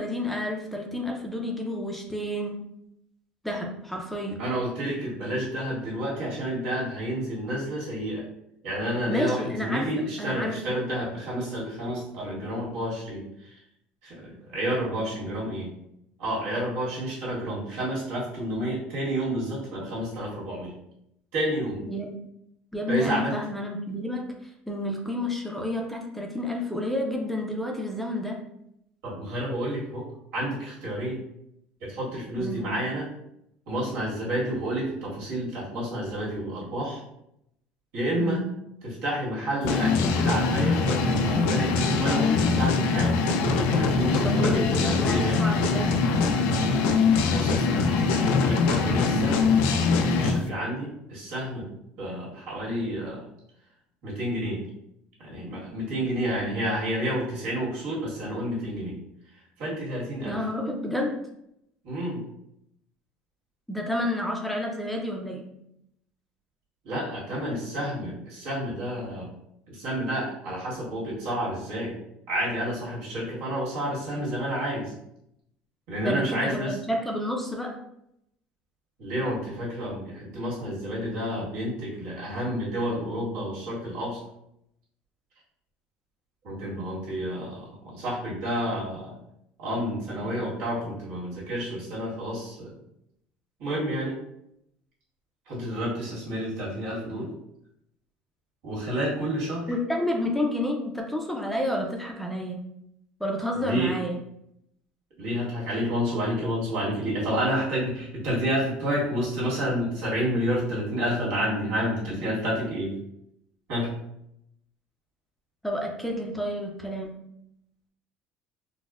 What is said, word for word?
تلاتين ألف تلاتين ألف دول يجيبوا غوشتين دهب حرفيا. انا قلت لك بلاش دهب دلوقتي عشان الدهب هينزل نزله سيئه. يعني انا ليا ماشي واحد انا زميلي عارفه انا اشترى اشترى عارفه. الدهب بخمس خمس جرام اربعة وعشرين، خ- عيار اربعة وعشرين جرام ايه، اه عيار اربعة وعشرين، اشترى جرام ب خمسة آلاف وتمنمية، تاني يوم بالظبط بقى ب خمسة آلاف واربعمية، تاني يوم. يا يا ابني فاذا انا عملت فاهمه، انا بكلمك ان القيمه الشرائيه بتاعت التلاتين ألف قليله جدا دلوقتي في الزمن ده. طب ما انا بقول لك اهو عندك اختيارين، يا تحط الفلوس دي مم. معايا انا في مصنع الزبادي وبقول لك التفاصيل بتاعت مصنع الزبادي والارباح، يا اما مم. تفتحي محل اكل كده على الضيق وانا وانا ممكن اساعدك يعني طب وايه بدل اللي انا المسؤوليه. هدفع في ده؟ بص يا ستي، التمويل السهم اللي عندي السهم ب- بحوالي آه، ميتين جنيه، يعني م- ميتين جنيه، يعني هي هي مية وتسعين وكسور بس هنقول ميتين جنيه، فانت يا تلاتين ألف. نهار ابيض بجد؟ امم ده تمن عشر علب زبادي ولا ايه؟ لا، تمن السهم، السهم ده السهم ده على حسب هو بيتسعر ازاي. عادي انا صاحب الشركه فانا بسعر السهم زي ما انا عايز، لان طب انا مش عايز الشركه ناس. الشركه بالنص بقى. ليه وانت فاكره حته مصنع الزبادي ده بينتج لاهم دول اوروبا والشرق الاوسط؟ وانت ما انت آه، صاحبك ده اه من ثانويه وبتاع كنت ما بذاكرش بس انا خلاص. المهم يعني حط دولار استثماري ال تلاتين ألف دول وخلال كل شهر. السهم ب ميتين جنيه؟ انت بتنصب عليا ولا بتضحك عليا ولا بتهزر ليه معايا؟ ليه هضحك عليك وانصب عليك وانصب عليك ليه؟ طب انا هحتاج ال تلاتين ألف بتوعك وسط مثلا سبعين مليار تلاتين ألف انا عندي، هعمل بال تلاتين ألف بتاعتك ايه؟ ها؟ طب اكد لي طيب الكلام.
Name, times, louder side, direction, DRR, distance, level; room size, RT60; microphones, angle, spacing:
voice 1, 0.0-2.6 3.4-4.4 9.1-9.9 10.2-10.6 21.9-22.1 22.7-28.4 32.4-32.7 38.2-38.4 44.2-45.9 48.8-49.1 60.2-61.1 63.7-65.4 76.0-77.8 99.7-102.6 103.2-104.2 115.6-117.1, left 1 dB, 5° left, 0 dB, 0.4 m, -30 dB
voice 2, 4.4-8.2 8.6-13.5 14.0-15.7 16.2-20.7 21.3-21.9 22.9-23.3 29.0-31.2 31.8-33.1 33.7-37.0 37.9-38.4 38.8-43.1 43.7-45.4 47.2-48.0 48.3-49.4 50.0-51.7 52.0-53.3 54.0-54.6 55.2-59.0 59.6-60.4 61.8-62.2 66.8-69.3 69.7-71.9 72.3-74.9 75.9-76.8 79.0-84.2 86.4-89.1 89.6-92.8 93.6-94.1 95.5-97.3 98.6-99.7 103.5-103.9 105.2-112.9 113.7-113.9, equal, 85° right, -6 dB, 1.5 m, -30 dB
sound 1, 39.6-50.4, left 4 dB, 85° left, 0.3 m, -23 dB
4.0 x 2.0 x 2.4 m, 0.78 s
cardioid pair, 135°, 4 cm